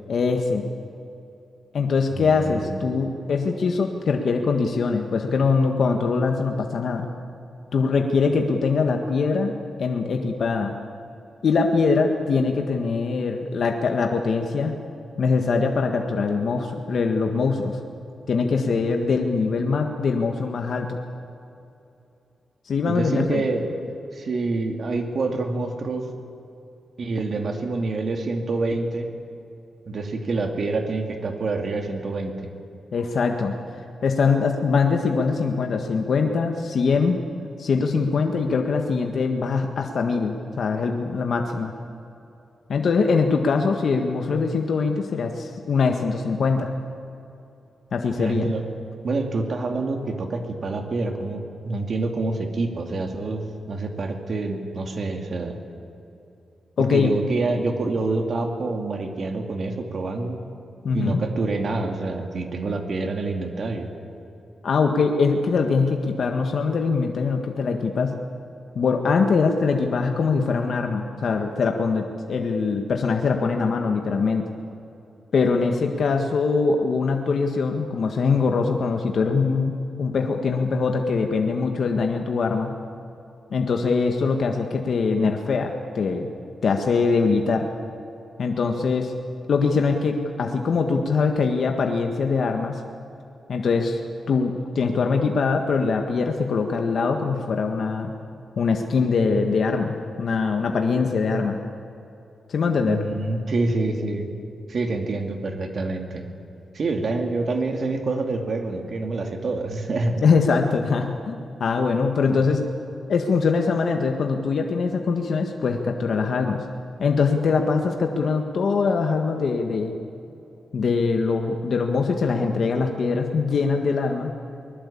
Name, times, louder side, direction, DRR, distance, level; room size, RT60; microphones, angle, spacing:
voice 1, 0.1-0.6 1.7-7.1 7.7-9.5 9.8-10.7 11.4-14.8 15.2-17.8 18.3-20.9 22.6-23.5 32.9-33.5 34.0-37.2 37.6-41.7 42.7-46.7 47.9-48.5 56.8-57.1 60.8-61.2 64.6-68.1 68.7-74.5 75.3-82.7 83.5-86.3 86.6-87.7 88.4-89.1 89.5-92.8 93.5-94.0 94.3-98.1 98.6-101.6 102.5-103.0 110.2-112.6 113.1-116.6 117.0-120.0 120.7-124.4, left 4 dB, 50° left, 3 dB, 1.7 m, -22 dB
voice 2, 2.1-2.8 18.7-18.8 22.9-23.7 24.1-26.1 27.0-29.1 29.9-32.5 48.2-48.6 49.0-55.6 56.8-60.4 60.9-63.9 102.9-104.3 104.7-106.2 106.7-110.2 112.3-112.5, right 3 dB, 45° right, 4 dB, 2.4 m, -27 dB
23.5 x 20.5 x 8.6 m, 2.7 s
wide cardioid pair, 170°, 0 cm